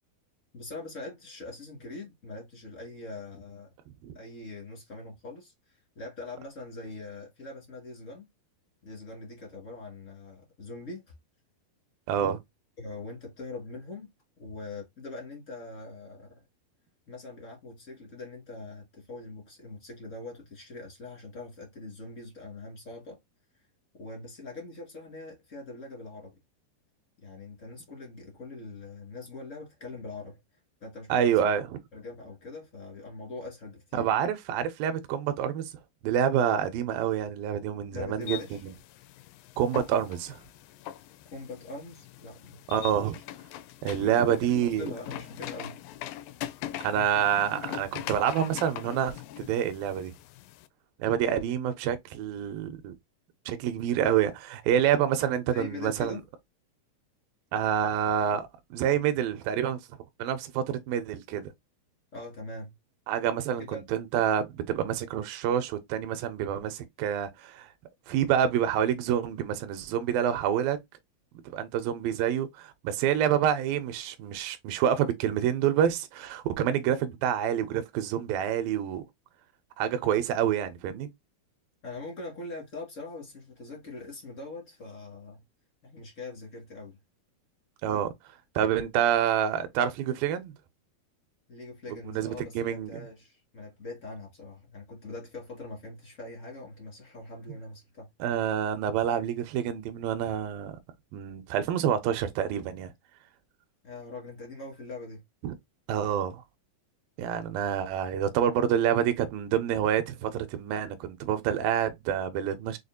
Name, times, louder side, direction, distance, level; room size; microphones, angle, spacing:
voice 1, 0.5-3.7 4.1-8.3 8.8-11.0 12.8-14.1 14.4-16.4 17.1-23.2 23.9-26.4 27.2-30.4 30.8-31.5 31.9-34.2 37.9-38.6 41.3-43.1 44.0-45.8 55.5-56.2 62.1-62.7 63.6-63.8 81.8-85.4 85.8-87.0 91.5-98.1 103.8-105.2, left 2 dB, 65° left, 0.7 m, -42 dB
voice 2, 12.1-12.4 31.1-31.8 33.9-35.7 36.0-38.7 39.6-40.4 42.7-43.2 43.8-44.9 46.8-50.1 51.0-52.9 53.5-56.2 57.5-59.8 60.2-61.5 63.1-67.7 68.1-70.8 71.5-79.0 79.8-81.1 87.8-88.1 88.6-90.6 92.1-93.0 98.2-100.8 101.1-102.9 105.4-105.5 105.9-106.4 107.2-112.8, right 9 dB, 80° right, 2.3 m, -27 dB
sound 1, 38.2-50.7, left 13 dB, 85° left, 2.0 m, -42 dB
6.5 x 2.5 x 2.6 m
omnidirectional pair, 4.5 m